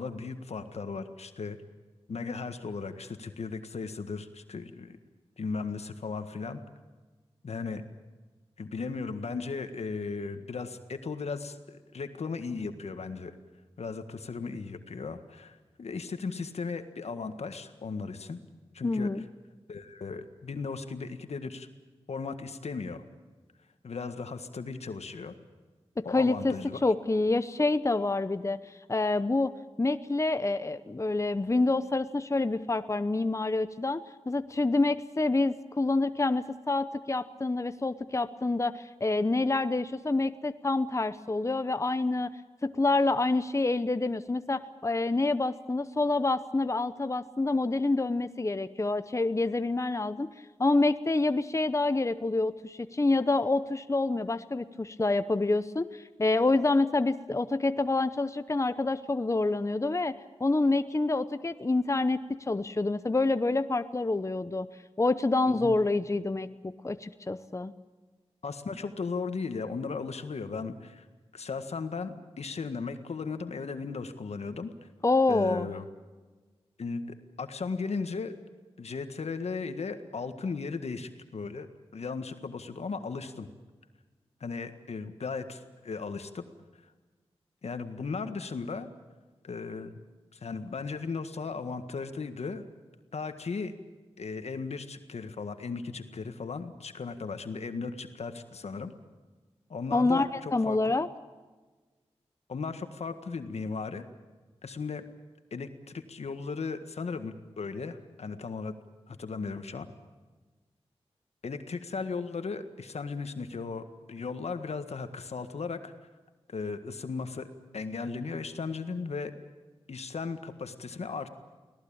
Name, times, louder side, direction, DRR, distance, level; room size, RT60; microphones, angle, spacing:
voice 1, 0.0-1.6 2.1-5.0 5.4-6.6 7.4-7.8 8.6-13.3 13.8-18.4 18.7-19.1 19.7-21.7 22.1-23.0 23.8-25.3 26.0-26.8 65.4-65.8 68.4-71.0 71.3-74.9 75.3-75.8 76.8-77.0 77.4-78.3 78.8-81.7 81.9-83.5 84.4-86.4 87.6-88.9 89.4-89.9 90.3-92.6 93.1-93.7 94.2-98.9 99.7-100.8 102.5-104.0 104.6-105.0 105.5-108.7 109.1-109.9 111.4-115.9 116.5-117.5 117.7-119.3 119.9-121.3, left 4 dB, 80° left, 9 dB, 1.7 m, -36 dB
voice 2, 18.8-19.2 26.0-26.6 26.8-29.5 29.8-34.0 34.3-42.3 42.6-50.3 50.6-64.7 65.0-66.5 66.8-67.7 75.0-75.7 99.9-101.1, left 2 dB, 30° left, 12 dB, 0.8 m, -27 dB
24.5 x 17.5 x 8.7 m, 1.3 s
cardioid pair, 50°, 11 cm